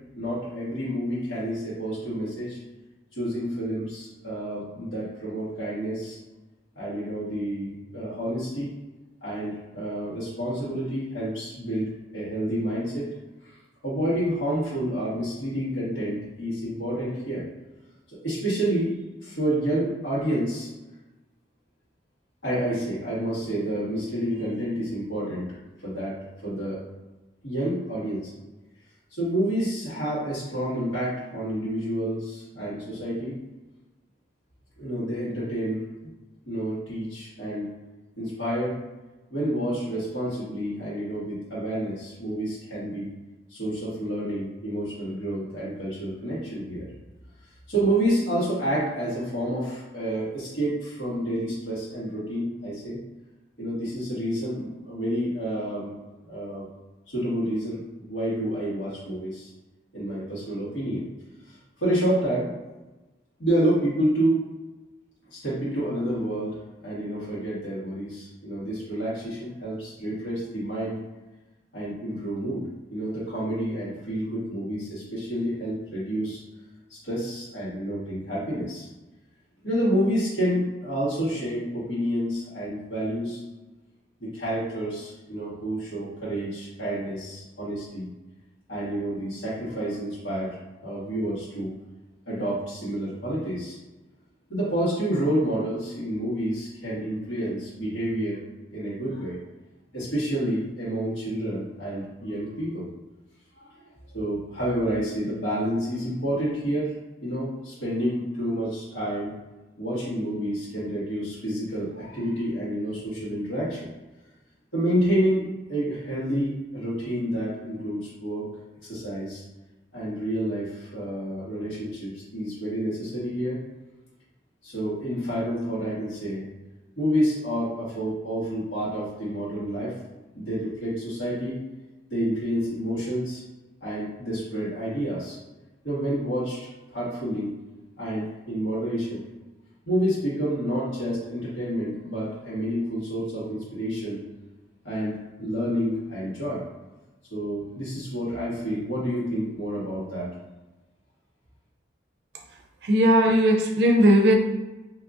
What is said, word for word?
Not every movie carries a positive message. Choosing films uh, that promote kindness and you know the uh, honesty and uh, responsibility helps build a healthy mindset. Avoiding harmful or misleading content is important here. So especially for young audience, I, I say I must say the misleading content is important for that for the young audience. So movies have a strong impact on individuals and society. You know, they entertain, you know, teach and inspire. When watched responsibly and you know with awareness, movies can be source of learning, emotional growth, and cultural connection here. So movies also act as a form of uh, escape from daily stress and routine. I say, you know, this is a reason, a very um, uh, suitable reason why do I watch movies, in my personal opinion. For a short time, they allow people to step into another world and you know forget their worries. You know, this relaxation helps refresh the mind and improve mood. You know, the comedy and feel good movies especially help reduce stress and you know bring happiness. You know, the movies can also shape opinions and values. The characters, you know, who show courage, kindness, honesty, and you know the sacrifice inspire uh, viewers to adopt similar qualities. The positive role models in movies can influence behavior in a good way, especially among children and young people. So, however, I say the balance is important here. You know, spending too much time watching movies can reduce physical activity and you know social interaction. So maintaining a healthy routine that includes work, exercise, and real life uh, relationships is very necessary here. So, in final thought, I can say movies are a fo- powerful part of the modern life. They reflect society, they influence emotions, and they spread ideas. You know, when watched thoughtfully and in moderation, movies become not just entertainment but a meaningful source of inspiration and learning and joy. So, this is what I feel. What do you think more about that? Yeah, you explained very well.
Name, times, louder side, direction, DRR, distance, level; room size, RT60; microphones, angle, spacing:
voice 1, 0.2-2.6 3.2-6.2 6.7-8.7 9.2-13.1 13.4-13.5 13.8-17.4 18.1-18.9 19.2-20.7 22.4-26.2 26.4-26.8 27.4-28.3 29.1-33.3 34.8-35.8 36.5-37.7 38.2-38.8 39.3-43.1 43.5-46.9 47.7-53.0 53.6-55.9 56.3-56.7 57.1-59.5 59.9-61.1 61.5-62.5 63.4-64.4 65.3-66.6 66.8-71.0 71.7-76.4 76.9-78.9 79.6-83.4 84.2-88.1 88.7-90.5 90.8-91.7 92.2-93.8 94.5-98.4 98.7-99.4 99.9-102.9 103.6-103.7 104.1-106.9 107.2-109.3 109.8-113.9 114.7-118.5 118.8-119.4 119.9-123.6 124.6-126.5 127.0-129.9 130.3-131.6 132.1-133.4 133.8-135.4 135.8-137.5 138.0-139.2 139.9-144.2 144.8-146.6 147.3-150.3, right 1 dB, 85° left, -10 dB, 1.5 m, -29 dB
voice 2, 152.8-154.3, equal, 60° right, 2 dB, 0.4 m, -18 dB
2.8 x 2.5 x 3.5 m, 1.1 s
head